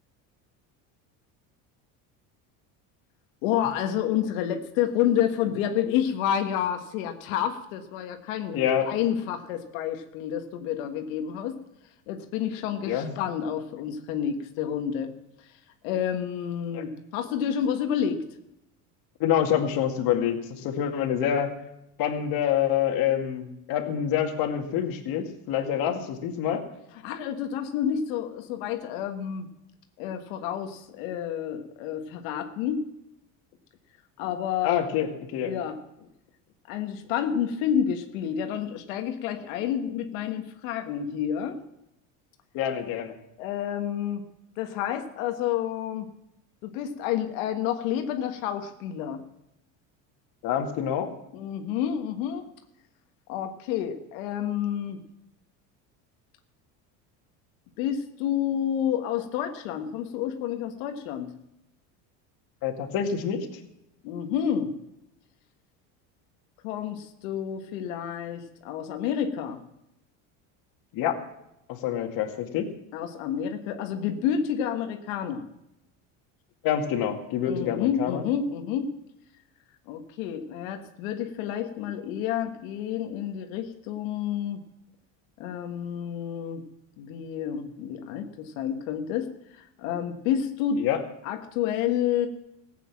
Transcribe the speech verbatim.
Oh, also unsere letzte Runde von Wer bin ich war ja sehr tough. Das war ja kein Ja, einfaches Beispiel, das du mir da gegeben hast. Jetzt bin ich schon ja, gespannt auf unsere nächste Runde. ja. Ähm, hast du dir schon was überlegt? Genau, ich habe mir schon was überlegt. Das ist auf jeden Fall eine sehr spannende, ähm, er hat einen sehr spannenden Film gespielt. Vielleicht erratest du es diesmal. Ah, du darfst noch nicht so, so weit ähm, äh, voraus äh, äh, verraten, Ah, aber okay, okay. ja, einen spannenden Film gespielt. Ja, dann steige ich gleich ein mit meinen Fragen hier. Gerne, gerne. Ähm, das heißt also, du bist ein, ein noch lebender Schauspieler. Ganz genau. Mhm, mhm. Okay. Ähm, bist du aus Deutschland? Kommst du ursprünglich aus Deutschland? Äh, tatsächlich nicht. Mhm. Kommst du vielleicht aus Amerika? Ja, aus Amerika ist richtig. Aus Amerika, also gebürtiger Amerikaner. Ganz genau, gebürtiger Mhm, Amerikaner. mhm, mhm. Okay, na, jetzt würde ich vielleicht mal eher gehen in die Richtung, ähm, wie, wie alt du sein könntest. Ähm, bist du Ja, aktuell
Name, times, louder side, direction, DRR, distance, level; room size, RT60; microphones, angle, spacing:
voice 1, 3.4-8.6 8.9-11.5 12.1-15.1 15.8-18.2 27.0-29.5 30.0-32.8 34.2-34.8 35.4-36.1 36.7-41.6 43.4-44.2 44.6-46.1 46.6-49.2 51.3-52.4 53.3-55.0 57.8-61.3 64.0-64.7 66.6-69.6 72.9-75.4 77.4-78.9 79.9-84.6 85.4-86.6 87.0-89.3 89.5-90.8 91.2-92.3, left 9 dB, 85° left, 6 dB, 1.6 m, -29 dB
voice 2, 8.5-8.9 12.9-13.2 16.7-16.8 19.2-21.5 22.0-26.6 34.6-35.5 42.5-43.1 50.4-51.1 62.6-63.5 70.9-71.1 71.7-72.7 76.6-78.3 90.7-91.0, left 9 dB, 60° left, 4 dB, 2.2 m, -26 dB
15.5 x 8.4 x 7.5 m, 0.86 s
cardioid pair, 125°, 39 cm